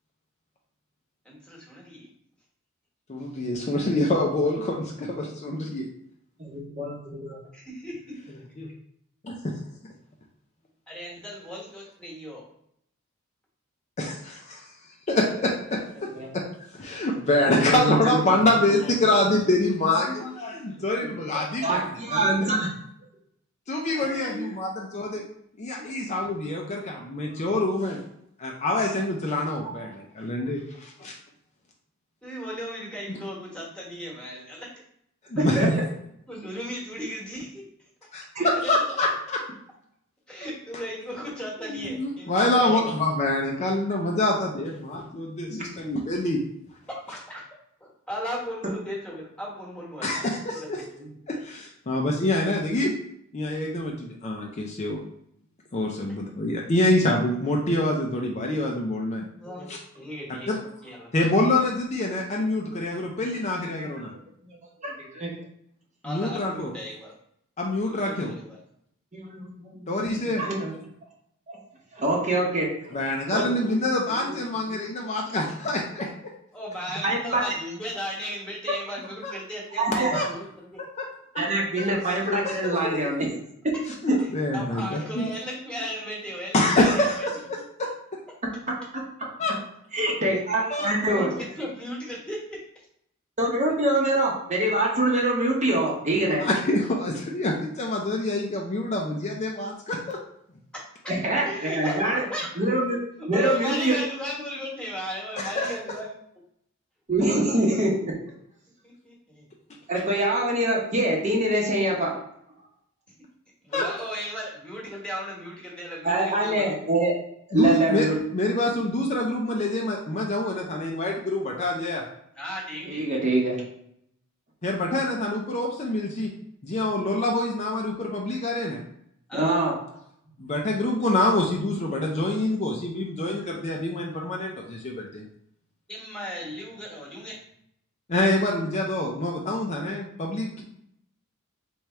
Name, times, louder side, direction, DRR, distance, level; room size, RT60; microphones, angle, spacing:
voice 1, 1.2-2.1 7.5-8.2 10.9-12.4 23.9-24.5 32.2-34.7 35.3-35.4 36.3-37.6 38.4-38.7 40.3-42.9 47.1-47.4 47.8-50.1 50.5-50.8 59.4-59.7 59.9-60.6 60.8-61.1 66.0-67.1 67.8-68.6 76.5-80.8 84.2-87.1 91.0-92.6 100.7-100.8 101.4-102.5 103.3-106.1 108.8-109.5 113.6-116.7 122.3-123.1 129.3-129.5 135.9-137.4, equal, 5° left, -4 dB, 1.3 m, -36 dB
voice 2, 3.1-5.9 8.6-8.7 9.2-9.5 14.0-14.7 15.1-16.1 16.3-16.4 16.7-21.8 22.1-22.5 23.7-25.2 25.6-28.0 28.4-31.1 35.3-35.7 38.1-39.4 41.6-46.4 50.0-50.8 51.3-52.9 53.3-55.0 55.7-59.8 60.5-60.6 61.1-64.1 66.0-66.7 67.6-68.3 69.9-70.4 72.9-76.1 79.2-79.3 80.1-80.3 81.0-81.1 81.8-81.9 82.2-82.9 84.0-85.3 86.5-87.9 89.4-89.5 90.7-90.9 96.2-100.2 105.4-105.7 113.7-113.9 117.5-118.1 118.3-122.0 124.6-126.3 126.6-128.8 130.4-135.2 138.1-140.6, left 2 dB, 30° left, 0 dB, 0.5 m, -26 dB
voice 3, 6.4-7.4 16.1-16.3 17.4-18.2 21.6-22.7 25.8-25.9 26.3-26.4 27.3-27.4 35.4-35.8 38.3-38.4 64.8-65.3 69.1-70.1 70.4-70.7 71.5-71.6 71.9-73.0 73.3-73.7 74.1-74.3 77.0-77.4 79.8-80.2 81.4-83.3 89.9-91.3 93.4-96.4 101.1-102.2 102.6-103.0 103.3-104.0 107.1-108.1 109.9-112.1 116.0-117.1 117.5-118.2 122.8-123.6 129.3-129.7, right 1 dB, 35° right, -2 dB, 0.9 m, -24 dB
3.5 x 3.4 x 4.2 m, 0.72 s
head